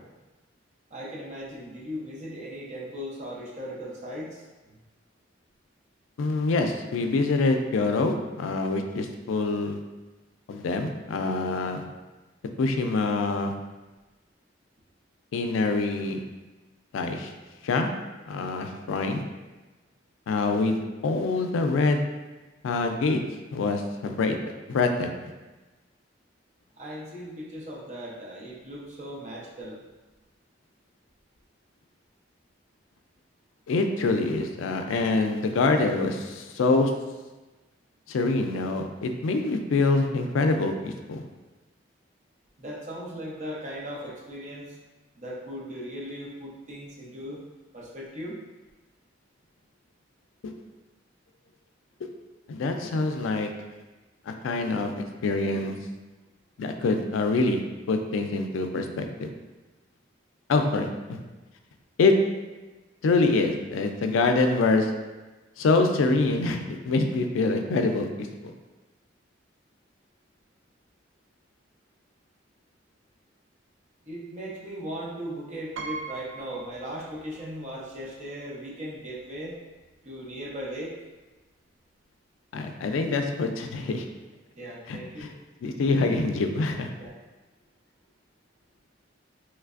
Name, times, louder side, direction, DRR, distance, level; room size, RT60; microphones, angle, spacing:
voice 1, 0.9-4.8 26.8-29.8 42.6-44.8 45.2-47.4 47.7-48.4 74.0-79.6 80.0-80.9 84.6-85.3 87.0-87.1, equal, 40° right, -4 dB, 0.7 m, -38 dB
voice 2, 6.2-9.8 10.5-11.8 12.6-13.5 15.3-16.2 16.9-17.3 17.6-17.9 18.3-19.2 20.3-22.0 22.6-23.2 23.5-24.4 24.7-25.1 33.7-36.9 38.1-41.2 50.4-50.5 52.5-53.5 54.3-55.8 56.6-57.6 57.9-59.3 60.5-61.2 62.0-62.1 63.0-64.9 65.6-68.3 82.5-84.1 84.9-85.3 85.6-86.9, left 3 dB, 80° left, 5 dB, 0.3 m, -25 dB
Piano, 75.8-77.6 77.9-78.0 79.2-79.3 79.5-79.8, right 4 dB, 75° right, 0.3 m, -40 dB
3.2 x 3.1 x 2.4 m, 1.2 s
head